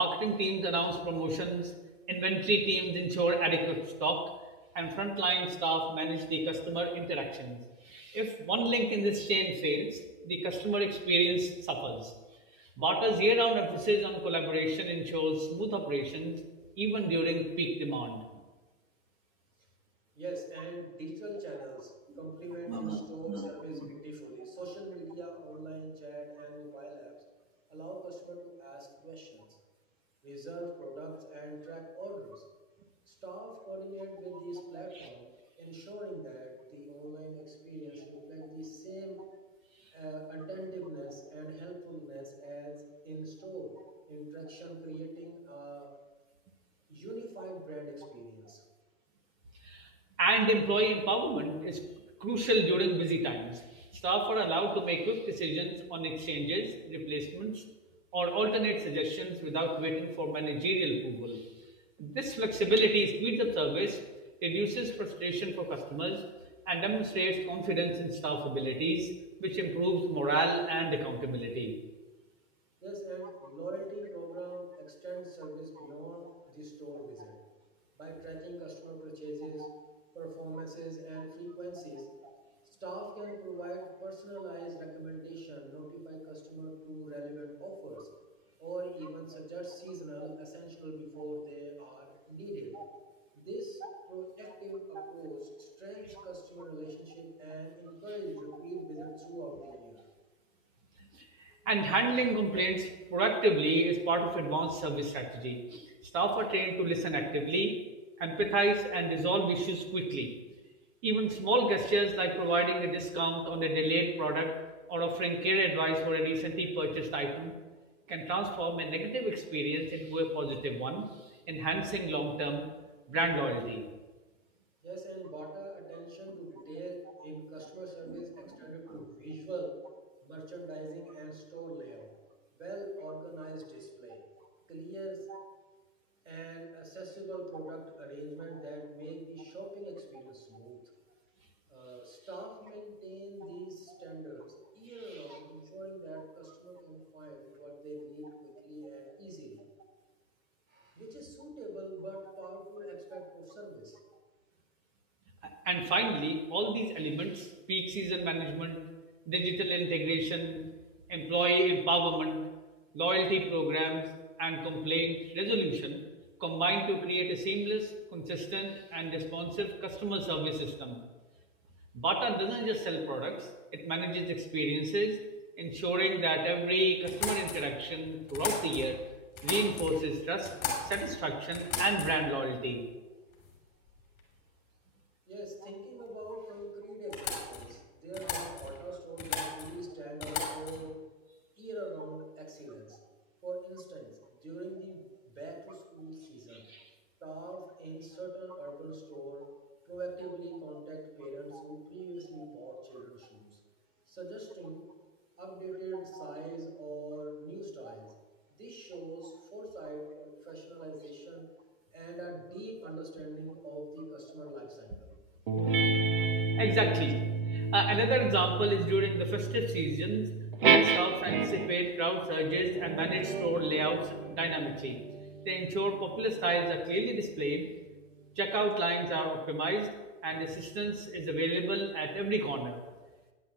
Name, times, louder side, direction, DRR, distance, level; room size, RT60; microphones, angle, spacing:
voice 1, 0.0-1.7 2.1-4.2 4.7-7.6 7.8-12.1 12.6-16.4 16.8-18.2 22.7-23.0 23.3-23.5 23.7-23.8 34.8-35.1 49.6-49.9 50.2-51.8 52.2-57.6 58.1-61.4 62.0-64.0 64.4-66.2 66.7-69.1 69.4-71.7 95.0-95.1 99.0-99.1 101.1-101.2 101.7-105.9 106.1-107.7 108.2-110.3 111.0-114.5 114.9-117.5 118.1-121.1 121.5-122.6 123.1-123.8 128.1-128.2 155.6-158.8 159.3-160.6 161.1-162.4 162.9-164.1 164.4-166.0 166.4-171.0 171.9-173.5 173.8-175.2 175.6-178.9 179.4-180.5 180.8-182.8 196.5-196.8 216.6-217.2 217.5-220.3 220.6-225.0 225.4-227.7 228.4-229.9 230.2-232.8, right 2 dB, 15° right, 3 dB, 0.6 m, -31 dB
voice 2, 20.2-27.2 27.7-29.6 30.2-32.5 33.1-35.3 35.6-39.2 39.9-43.8 44.1-45.9 46.9-48.6 72.8-77.4 77.9-79.7 80.1-82.1 82.8-88.1 88.6-92.8 93.3-100.0 124.8-129.8 130.2-132.1 132.6-134.2 134.7-135.3 136.3-140.8 141.7-149.6 150.7-154.0 185.3-191.0 191.6-193.0 193.4-196.7 197.2-199.5 199.9-203.6 204.1-204.9 205.4-208.1 208.6-211.5 211.9-215.1 228.1-228.2 230.3-230.6, right 2 dB, 90° right, 1 dB, 3.9 m, -43 dB
sound 1, 177.0-179.0 179.3-180.0 180.4-181.2 181.5-182.3 183.3-183.5 183.9-184.3 186.2-186.3 186.6-186.7 187.1-187.7 188.1-188.8 189.2-189.8 190.2-190.9, left 5 dB, 25° left, 2.9 m, -37 dB
sound 2, 215.5-221.9 222.6-227.5, right 4 dB, 45° right, 0.8 m, -31 dB
9.8 x 5.6 x 7.2 m, 1.2 s
hypercardioid pair, 150°, 39 cm